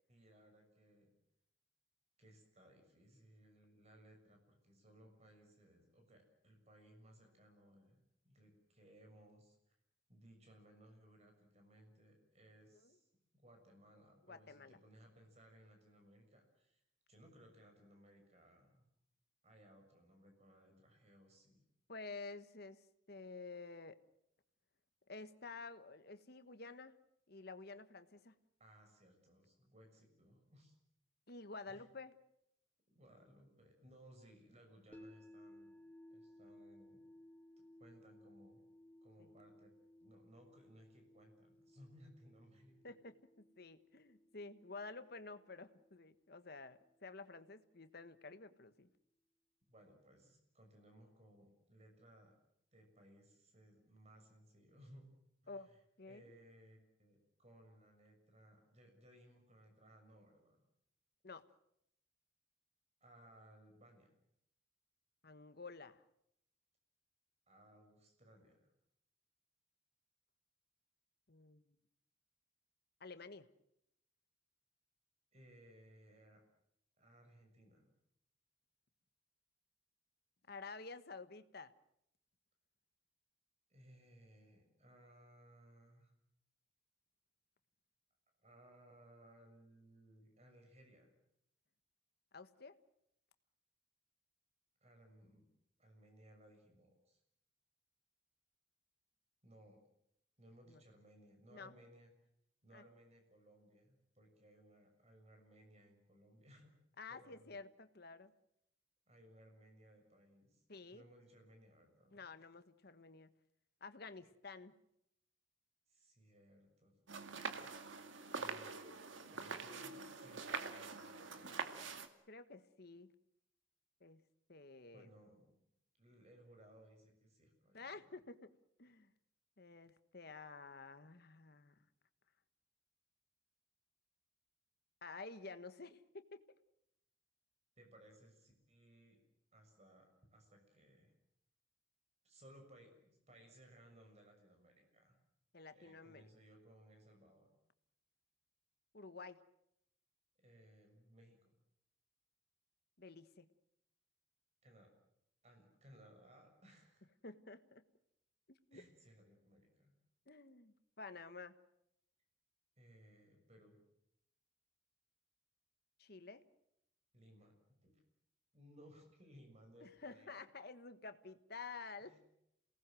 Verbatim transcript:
Y la verdad que, que está difícil la letra porque solo países, ok, el país más cercano eh, del que hemos dicho, al menos geográficamente, Ujú. es Guatemala, pero si te Guatemala. pones a pensar en Latinoamérica, yo no creo que en Latinoamérica haya otro nombre con la letra G o sí. Pues este está, eh, sí, Guyana y la Guyana Francesa. Ah, cierto, Huexico, Y Guadalupe. Guadalupe. No, sí, las Guyanas están, están, cuentan como, como parte, no, no, que- no es que cuentan, son Latinoamérica. Sí, sí, Guadalupe no, pero sí, o sea, se habla francés y está en el Caribe, pero sí. Bueno, pues continuemos con letra de países más sencillo. Ok. Eh, eh, con la letra, ya, ya dijimos con la letra A, no, ¿verdad? No, Albania, Angola, Australia, mm, Alemania, eh, Argentina, Arabia Saudita, eh, ah, Al- Algeria, Austria, Arm- Armenia la dijimos. No, no hemos no, dicho Armenia. No no. Armenia, no Ah, Armenia, Colombia, porque hay una, hay una Armenia en Colombia, ah, sí es pero cierto, claro. hay una Armenia de país. No hemos Sí, dicho Armenia, ¿verdad? no, no hemos dicho Armenia. Afganistán, Cierto. Eh, Argentina sí la dijimos. creo que sí. Este, Bueno, el, el jurado dice que sí es correcto. este, ah, ay, ya no sé. ¿Te parece si hasta, hasta que solo pai- países random de Latinoamérica? En Eh, Latinoamérica. comienzo yo con El Salvador, Uruguay, eh, México, Belice. Canadá, ah, no, Canadá, sí es Latinoamérica, Panamá, eh, Perú, Chile. Lima, no, Lima no está ahí, Es su capital.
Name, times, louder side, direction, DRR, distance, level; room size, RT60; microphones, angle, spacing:
voice 1, 0.1-1.1 2.2-9.6 10.1-13.1 13.3-16.8 17.1-18.9 19.4-21.6 28.6-30.8 31.7-31.9 32.9-35.7 36.1-37.1 37.8-38.6 39.0-39.7 40.0-42.9 49.7-52.3 52.7-55.1 55.4-55.8 56.1-60.7 63.0-64.1 67.5-68.7 75.3-76.4 77.0-77.9 83.7-86.1 88.4-91.1 94.8-95.4 95.8-97.2 99.4-99.8 100.4-102.1 102.6-106.7 107.1-107.5 109.1-110.6 110.9-112.2 114.2-114.3 115.9-117.7 118.4-118.8 119.3-122.0 124.9-125.5 126.0-127.9 137.8-139.2 139.5-141.1 142.2-145.2 145.7-147.5 150.4-151.5 154.6-154.9 155.4-157.1 158.7-159.9 162.8-163.8 167.1-167.5 167.8-167.9 168.5-170.5 172.0-172.2, right 1 dB, 35° right, 4 dB, 6.8 m, -63 dB
voice 2, 14.3-14.8 21.9-24.0 25.1-26.9 27.3-28.4 31.3-32.1 39.2-39.3 42.8-48.9 55.5-55.7 56.0-56.4 61.2-61.4 65.2-66.0 71.3-71.6 73.0-73.5 80.5-81.7 92.3-92.8 100.7-100.8 101.5-101.7 102.7-102.8 107.0-108.3 110.7-111.0 112.1-113.3 113.8-114.7 122.3-123.1 124.0-124.2 124.5-125.1 127.7-128.5 128.8-129.1 129.6-131.7 135.0-136.4 145.5-146.2 148.9-149.4 153.0-153.5 157.2-157.8 158.5-158.8 160.3-161.6 166.0-166.4 169.8-172.2, left 3 dB, 55° left, 11 dB, 1.4 m, -51 dB
sound 1, 34.9-47.0, left 1 dB, 10° left, 2.6 m, -62 dB
sound 2, 117.1-122.1, right 4 dB, 90° right, 2.3 m, -45 dB
28.0 x 19.0 x 7.7 m, 0.77 s
head